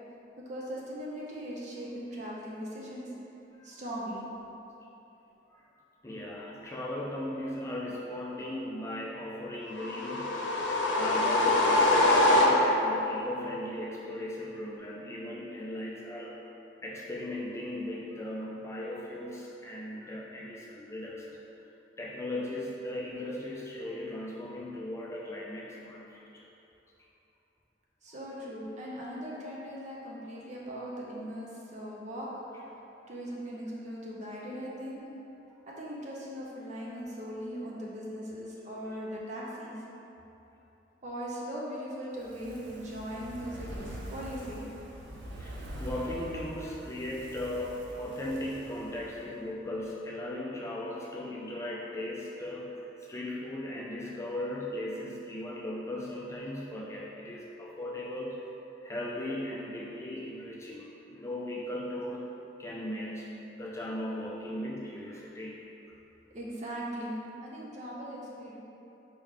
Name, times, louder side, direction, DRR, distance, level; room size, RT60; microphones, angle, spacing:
voice 1, 0.5-3.1 3.6-4.3 28.0-32.3 33.1-35.0 35.7-39.8 41.0-44.6 66.3-67.2 67.4-68.6, equal, 40° right, -5 dB, 0.8 m, -39 dB
voice 2, 6.0-10.5 10.9-16.4 16.8-21.4 22.0-26.5 38.8-39.1 45.3-58.5 58.8-65.6, left 1 dB, 15° left, -4 dB, 0.3 m, -38 dB
sound 1, 9.7-12.9, left 1 dB, 85° left, 0.7 m, -24 dB
Fire, 42.1-49.5 49.8-49.9, equal, 75° right, 0.5 m, -44 dB
4.5 x 3.0 x 3.6 m, 3.0 s
head